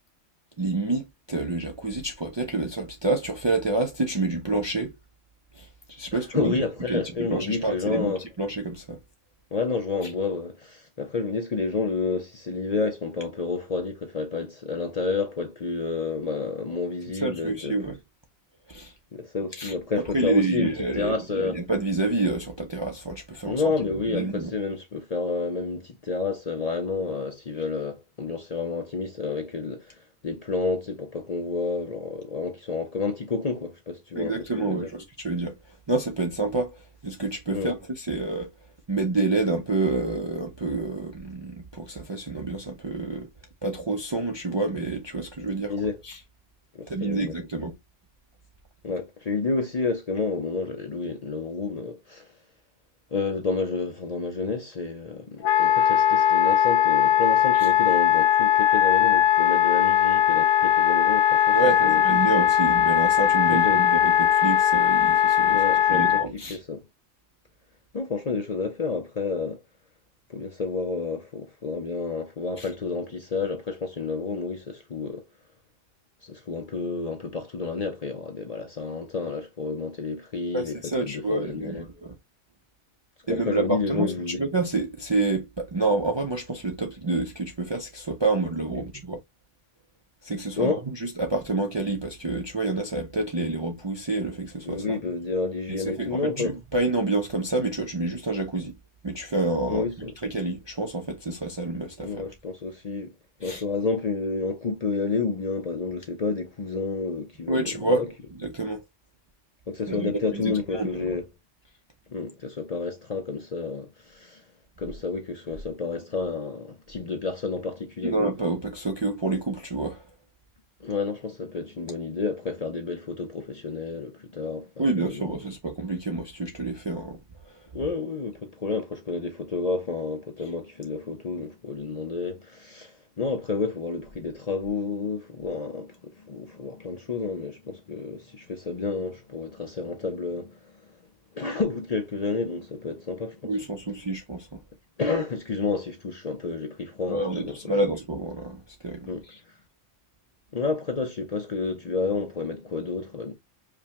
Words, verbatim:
Limite, le jacuzzi, tu pourrais peut-être le mettre sur la petite terrasse. Tu refais la terrasse, tu sais, tu mets du plancher. Je sais pas si tu vois Oui, le, après, quel type après, de je me plancher je dis que parle, les tu sais, les beaux gens. petits planchers comme ça. Ouais, non, je vois en bois, ouais. Mais après, je me dis, est-ce que les gens, le... si c'est l'hiver, ils sont pas un peu refroidis, ils préfèrent pas être à l'intérieur pour être plus, euh, bah, moins C'est ça le visible. truc aussi, être- ouais. Il y a ça aussi. Après, je Après, il y a, préfère aussi une petite terrasse. euh, il y a pas de vis-à-vis euh, sur ta terrasse. Enfin, tu peux faire en sorte Non, qu'il mais n'y ait oui, pas de après, vis-à-vis. c'est même, je peux faire euh, même une petite terrasse, euh, vraiment, euh, s'ils veulent, euh, ambiancer vraiment intimiste, euh, avec euh, des plantes, c'est pour pas qu'on voit, genre, euh, vraiment qui sont comme un petit cocon, quoi. Je sais pas si tu vois un peu ce que je Exactement, veux ouais, je dire. vois ce que tu veux dire. Non, ça peut être sympa. Et ce que tu peux faire, tu sais, c'est euh, mettre des L E D un peu, euh, un peu euh, pour que ça fasse une ambiance un peu pas trop sombre, tu vois, mais tu vois ce que je veux dire, quoi. Tamisé. Je vois ce que tu veux Tamisé, dire. exactement. Ouais. J'ai eu l'idée aussi, parce que moi, au moment où j'avais loué une love room, euh, euh, dans ma, je- enfin, dans ma jeunesse, et, euh, et en fait, c'était c'était une enceinte, euh, plein d'enceintes que mettais dans, dans toutes les pièces de la maison, donc tu peux mettre de la musique dans toutes les pièces de la maison, et franchement, Ouais, ça ça, ça peut être bien aussi. Une belle enceinte, une c'est vrai belle que j'avais télé avec Netflix, euh, il- ça, c'est ça, ouais, c'est j'avais bien obligatoire. kiffé ça. Non, franchement, il y a des choses à faire. Après, euh, faut bien savoir, euh, faut, faudra bien, faut voir après le taux de remplissage. Après, je pense une love room, oui, ça se loue, euh, ça se loue un peu, un peu partout dans l'année. Après, il y aura des, bah, la Saint-Valentin, là, je pourrais augmenter les prix, Ouais, des c'est ça, fêtes, tu des fins vois. Et d'année. même, euh, Parce et même qu'après, j'avoue, les gens, l'appartement, ce que tu ils... peux faire, c'est, c'est pas- non, en vrai, moi, je pense que le top de ce que tu peux faire, c'est que ce soit pas en mode love room, tu vois. C'est que ce soit Comment? vraiment juste appartement quali, parce que, tu vois, il y en a, ça va peut-être les, les repousser, le fait que ce soit Oui, ils ça. peuvent dire Et l'hygiène ça et fait tout. qu'en fait, Non, pas. tu, pas une ambiance comme ça, mais tu vois, tu mets juste un jacuzzi. Mais tu fais un, un Oui, truc c'est... très quali. Je pense, en fait, ce serait ça le must à faire. Ouais, je pense aussi. Enfin, par exemple, une- un couple peut y aller, ou bien, par exemple, je sais pas, des cousins euh, qui Ouais, veulent. tu Voilà, vois, qui... exactement. Faut que ça soit Euh, adapté à tout le monde, quoi. Exactement. Que j'ai... Hmm, que ça soit pas restreint comme ça. Comme ça, oui, que ce soit, ça pas restreint à un type de personne en particulier, Non, quoi. pas, pas que ce soit que pour les couples, tu vois. Ouais, non, je pense que ça peut être une bonne idée. Après, faire des belles photos professionnelles plus tard, faire Oui, des bien belles. sûr, bah, ça c'est pas compliqué, moi si tu veux, je te l'ai fait, hein. Ouais, ouais, pas de problème. Après, je connais des photographes, hein, un pote à moi qui fait de la photo, donc je pourrais lui demander. Non, après, ouais, faut voir le prix des travaux, faut voir, un peu- faut, faut voir plein de choses, hein, mais je pense que si je fais ça bien, hein, je pourrais être assez rentable euh, au bout de quelques années, donc ça peut être sympa, je Oui, pense. sans souci, je pense, hein. Excuse-moi si je touche, je suis un peu, j'ai pris froid, Ouais, hein, on est j'étais un tous peu malades en ce moment, là, c'est terrible. chaud. Ouais, après, toi, je sais pas ce que tu verrais, on pourrait mettre quoi d'autre. euh,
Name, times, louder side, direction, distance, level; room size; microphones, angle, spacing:
voice 1, 0.6-4.9 5.6-6.6 6.9-8.1 8.4-9.0 17.1-17.9 18.7-18.9 19.6-19.7 20.1-23.7 24.1-24.5 34.1-35.6 35.9-38.5 38.9-43.3 43.6-45.7 46.0-46.2 46.9-47.8 57.5-57.7 61.5-65.6 65.9-66.6 72.6-72.7 80.5-82.1 83.3-84.1 84.4-89.2 90.2-90.8 91.0-95.0 95.7-98.7 99.0-102.2 103.4-103.6 107.5-108.1 108.4-108.8 109.9-111.2 118.0-120.1 124.8-127.2 127.5-127.6 143.4-144.6 147.1-149.4, right 2 dB, 35° right, 0.4 m, -28 dB
voice 2, 6.1-8.2 9.5-17.8 19.1-21.6 23.4-34.9 37.5-37.7 45.6-46.0 46.7-47.4 48.8-52.3 53.1-61.6 61.8-62.0 63.5-63.9 65.4-66.8 67.9-69.6 70.3-75.2 76.2-81.9 83.3-84.4 88.7-88.9 90.6-90.8 94.6-96.5 99.7-100.1 102.0-103.1 103.4-108.1 109.7-111.3 112.1-114.4 114.8-118.2 120.8-125.4 127.7-140.9 141.3-143.5 145.0-147.6 149.1-149.3 150.5-153.3, left 4 dB, 45° left, 0.6 m, -30 dB
Wind instrument woodwind instrument, 55.4-66.3, left 10 dB, 90° left, 1.0 m, -20 dB
5.0 x 2.2 x 2.8 m
omnidirectional pair, 1.2 m